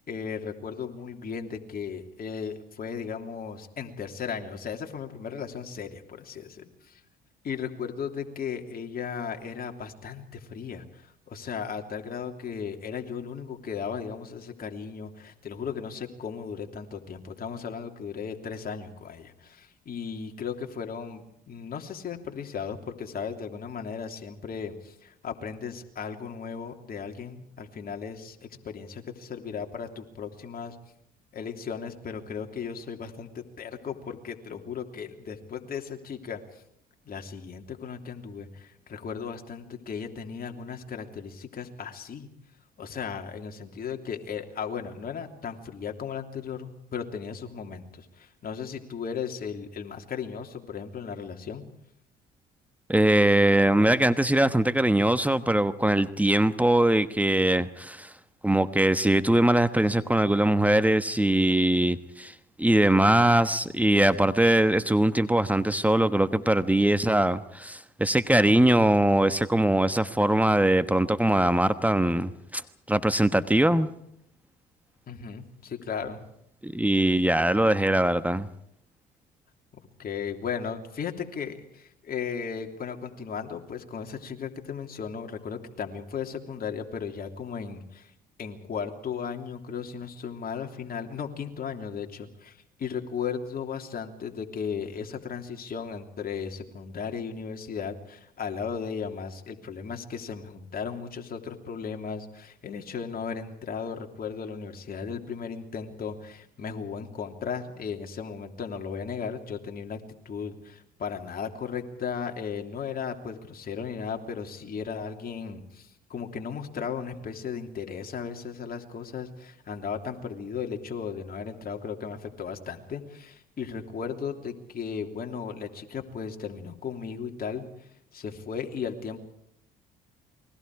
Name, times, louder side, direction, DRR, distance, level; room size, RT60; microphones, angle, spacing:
voice 1, 0.1-7.0 7.4-30.8 31.3-36.6 37.0-42.3 42.8-51.6 75.1-76.2 76.8-76.9 79.7-88.1 88.4-127.6 128.1-129.2, left 6 dB, 45° left, 4 dB, 3.2 m, -36 dB
voice 2, 52.9-58.1 58.4-72.6 72.9-73.9 76.6-78.5, right 1 dB, 5° right, 11 dB, 1.2 m, -22 dB
29.0 x 21.5 x 4.9 m, 0.74 s
hypercardioid pair, 60°, 21 cm